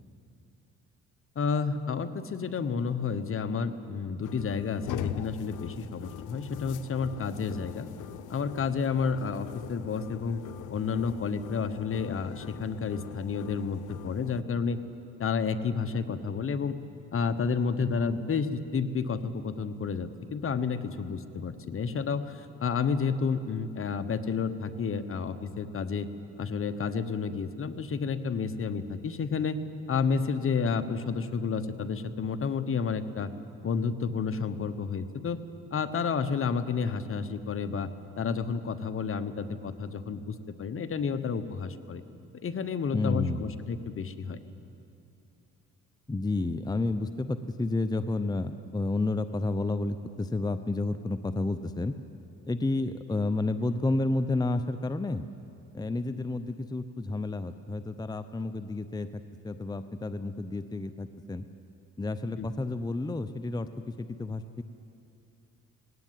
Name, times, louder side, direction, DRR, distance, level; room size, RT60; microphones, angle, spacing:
voice 1, 1.3-7.9 8.3-10.4 10.7-14.8 15.2-16.8 17.1-26.1 26.4-29.6 29.9-33.3 33.6-35.4 35.7-37.9 38.2-42.0 42.4-44.4 62.4-62.5, left 5 dB, 45° left, 11 dB, 1.1 m, -30 dB
sound 1, 4.2-14.4, left 10 dB, 85° left, 0.8 m, -42 dB
voice 2, 42.9-43.5 46.1-51.9 52.5-55.2 55.7-59.1 59.4-61.4 62.0-63.7 64.0-64.6, left 2 dB, 15° left, 10 dB, 0.7 m, -30 dB
18.5 x 17.5 x 9.4 m, 2.6 s
cardioid pair, 90°, 30 cm